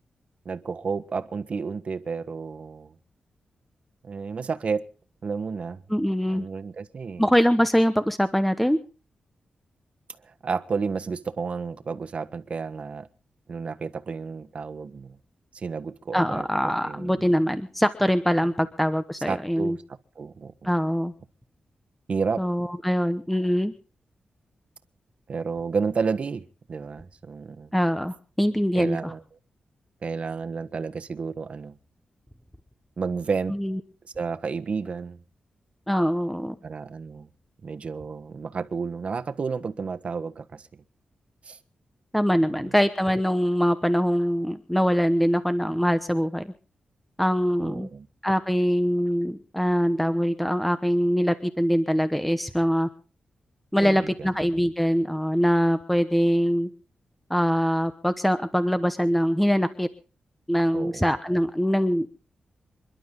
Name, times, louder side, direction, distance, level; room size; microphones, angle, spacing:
voice 1, 0.4-2.9 4.0-4.9 5.2-5.8 6.3-7.2 10.2-13.1 13.5-15.1 15.5-16.5 16.8-17.3 19.3-19.8 20.2-20.7 22.1-22.4 25.3-27.7 28.7-29.2 30.0-31.8 33.0-33.5 34.1-35.2 36.6-37.3 37.6-40.7 41.4-41.6 42.5-42.7 47.6-48.1 53.8-54.3 60.7-61.1, right 5 dB, 50° right, 1.3 m, -31 dB
voice 2, 5.9-6.5 7.2-8.8 16.1-19.8 20.6-21.1 22.4-23.7 27.7-29.1 33.5-33.8 35.9-36.6 42.1-46.5 47.2-47.9 48.2-52.9 53.7-56.7 57.3-59.9 60.5-62.1, equal, 5° left, 1.0 m, -23 dB
27.5 x 12.0 x 3.9 m
wide cardioid pair, 115°, 3 cm